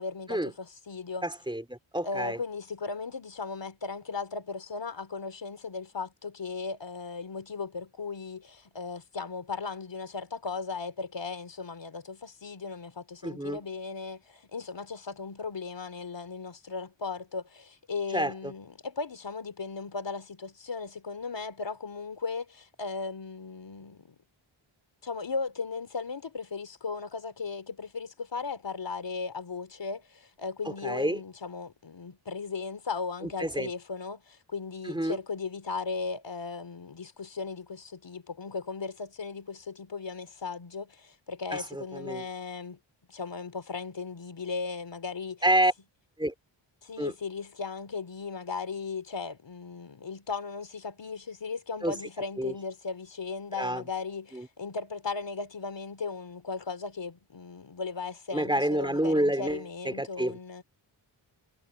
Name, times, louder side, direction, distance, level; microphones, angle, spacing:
voice 1, 0.0-1.3 2.0-24.2 25.0-42.8 43.1-45.4 46.8-60.6, left 4 dB, 60° left, 3.0 m, -37 dB
voice 2, 1.2-2.4 13.2-13.6 18.1-18.3 30.7-31.2 33.4-33.7 34.9-35.2 41.5-42.2 45.4-45.7 46.2-46.3 47.0-47.1 51.8-51.9 52.4-52.5 53.6-53.8 54.3-54.5 58.3-60.4, right 1 dB, 10° right, 3.9 m, -28 dB
cardioid pair, 65°, 49 cm